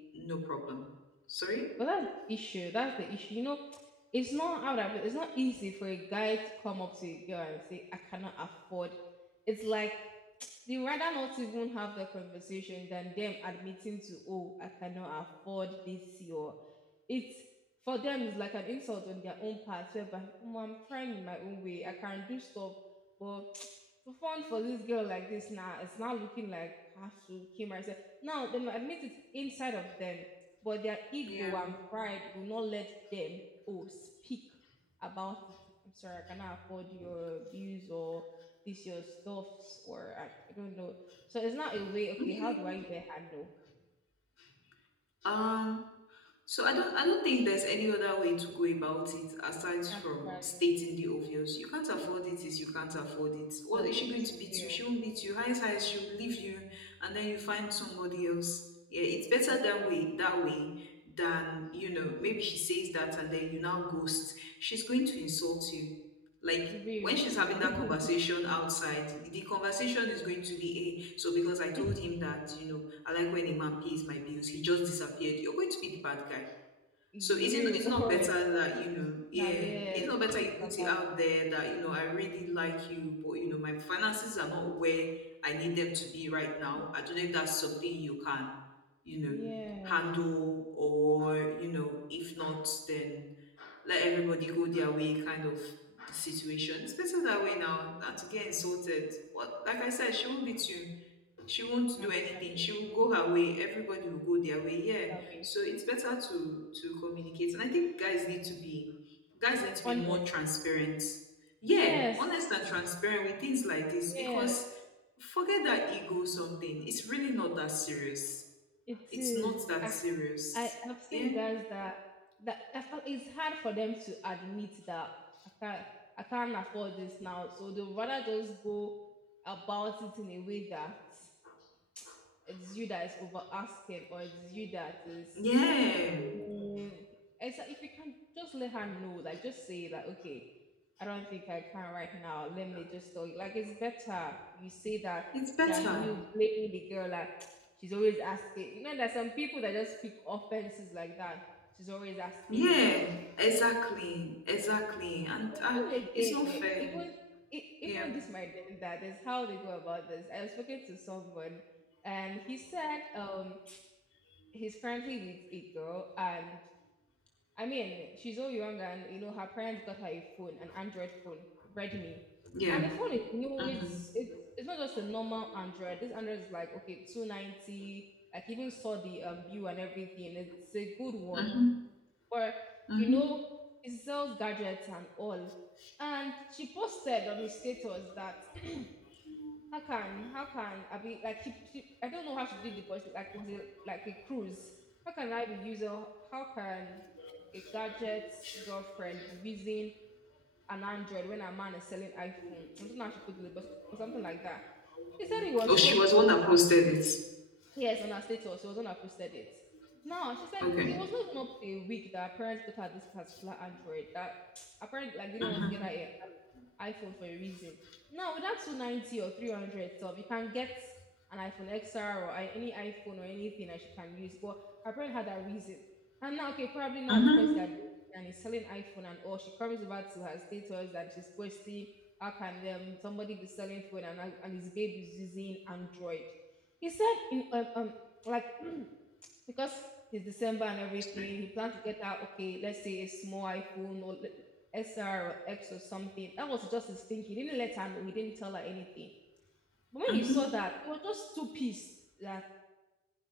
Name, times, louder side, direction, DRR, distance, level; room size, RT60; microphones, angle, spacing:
voice 1, 0.1-0.9 1.3-1.7 31.3-31.7 42.2-42.5 45.2-45.8 46.1-46.2 46.5-58.6 58.9-65.9 66.4-66.7 67.0-76.5 77.2-88.6 89.0-89.4 89.8-93.3 93.6-99.1 99.3-101.0 101.4-108.9 109.3-111.2 111.6-114.6 115.2-118.4 118.9-120.6 121.1-121.4 131.4-131.5 132.0-132.2 135.3-136.3 142.7-142.8 145.3-146.1 152.5-155.8 156.1-157.0 157.8-158.1 164.4-164.5 170.7-170.8 171.6-171.7 172.5-172.9 173.6-174.0 175.5-175.6 181.3-181.8 182.9-183.2 185.8-185.9 188.7-188.9 189.2-189.6 197.2-197.8 198.4-198.7 199.0-199.3 202.4-203.1 203.6-204.2 205.0-207.2 207.7-207.9 210.6-211.0 215.4-215.8 216.5-216.6 227.1-227.5 241.1-241.4 250.1-250.4, left 2 dB, 65° left, 2 dB, 5.0 m, -33 dB
voice 2, 1.8-3.8 4.1-8.9 9.5-10.1 10.4-16.5 17.1-17.4 17.8-22.7 23.2-23.7 24.1-26.7 27.0-28.0 28.2-30.2 30.6-34.4 35.0-35.4 35.9-38.2 38.7-40.3 40.6-40.9 41.3-43.5 49.9-50.6 53.7-54.1 54.5-54.8 66.7-67.2 67.6-68.1 71.8-72.0 77.1-78.3 79.3-80.1 80.6-81.0 86.7-86.9 89.3-90.1 102.0-102.7 105.1-105.5 109.8-110.2 111.7-112.2 112.6-112.7 114.1-114.5 118.9-119.9 120.5-122.0 122.4-125.1 125.6-125.8 126.2-128.9 129.4-131.3 132.0-132.1 132.5-135.3 136.2-137.0 137.4-140.4 141.0-145.3 145.7-147.3 147.8-151.4 151.7-152.9 155.5-157.1 157.5-161.6 162.0-163.8 164.5-166.6 167.6-172.2 172.7-174.3 174.6-178.0 178.3-181.5 182.3-182.5 183.0-183.4 183.8-185.5 186.0-188.9 189.7-194.7 195.1-197.0 197.5-199.9 200.7-204.6 205.2-206.6 207.8-209.4 210.0-216.4 216.8-217.8 218.1-220.9 221.3-224.6 224.8-225.8 226.2-227.7 228.1-231.9 232.2-236.2 236.8-237.9 238.2-238.9 239.6-239.8 240.1-244.3 244.7-249.1 249.9-251.9 252.2-252.5, equal, 5° left, 0 dB, 1.9 m, -40 dB
27.0 x 21.0 x 5.8 m, 1.1 s
head